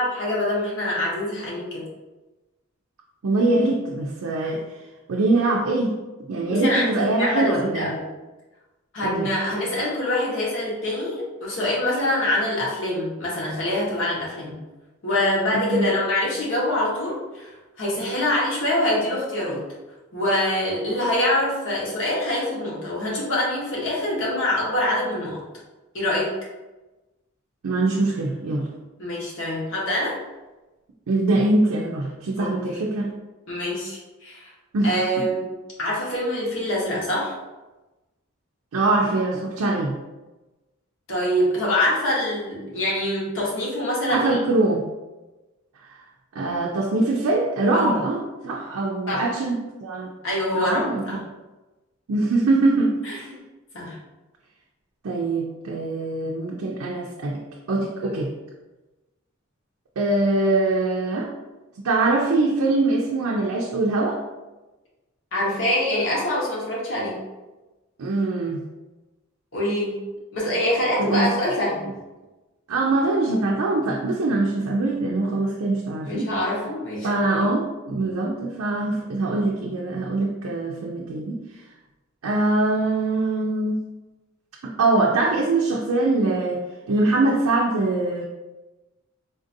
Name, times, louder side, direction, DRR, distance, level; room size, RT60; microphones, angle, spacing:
voice 1, 0.0-1.8 6.5-8.0 8.9-14.6 15.0-17.5 17.8-19.6 20.1-25.4 25.9-26.3 29.0-30.2 32.4-32.9 33.5-34.5 34.8-35.5 35.8-37.3 41.1-44.4 47.7-48.0 49.1-49.3 50.2-51.2 53.0-53.1 53.7-54.0 58.0-58.1 65.3-67.2 69.5-70.0 70.3-71.8 76.0-77.5, left 1 dB, 60° left, -5 dB, 1.1 m, -25 dB
voice 2, 3.2-4.6 5.1-5.9 6.3-7.9 9.0-9.3 15.7-15.8 27.6-28.7 31.1-33.1 34.7-35.2 38.7-40.0 44.1-44.9 46.3-48.2 48.4-50.1 50.5-51.2 52.1-53.3 55.0-57.4 57.7-58.3 60.0-61.3 61.8-64.2 68.0-68.6 71.0-71.3 72.7-76.3 77.0-81.4 82.2-83.8 84.6-88.3, right 2 dB, 85° right, -2 dB, 0.4 m, -23 dB
3.8 x 2.6 x 2.6 m, 1.1 s
head